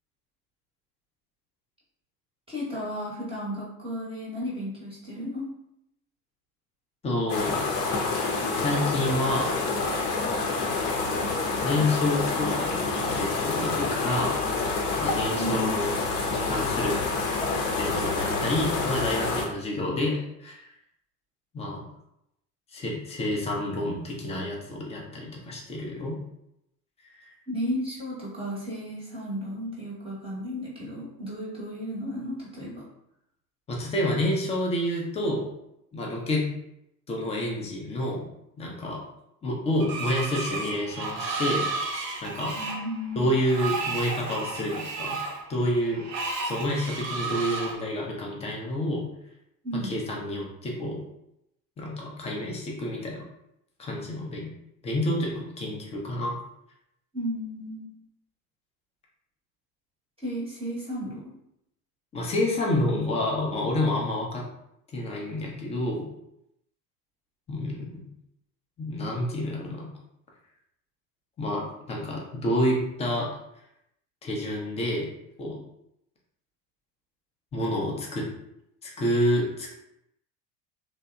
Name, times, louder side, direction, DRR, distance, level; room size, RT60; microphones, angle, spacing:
voice 1, 2.5-5.5 15.4-15.9 27.5-32.8 42.5-43.3 49.6-49.9 57.1-58.0 60.2-61.2, equal, 10° right, -6 dB, 0.7 m, -34 dB
voice 2, 7.0-7.6 8.5-9.5 11.6-14.4 15.0-15.9 16.3-17.0 17.8-20.7 21.5-21.9 22.7-26.2 27.2-27.3 33.7-35.5 35.9-36.5 37.1-38.2 38.6-39.0 39.4-41.7 42.2-42.6 43.2-45.2 45.5-46.0 46.4-49.1 49.8-51.0 51.8-53.2 53.8-54.5 54.8-56.3 62.1-64.4 64.9-66.0 67.5-68.0 68.8-69.8 71.4-73.3 74.2-75.1 75.4-75.6 77.5-78.3 78.8-79.7, left 1 dB, 15° left, -2 dB, 0.3 m, -28 dB
sound 1, 7.3-19.5, left 3 dB, 65° left, 0.7 m, -27 dB
Screech, 39.8-47.8, right 3 dB, 80° right, 0.6 m, -33 dB
2.8 x 2.0 x 2.3 m, 0.81 s
figure-of-eight pair, 65°, 49 cm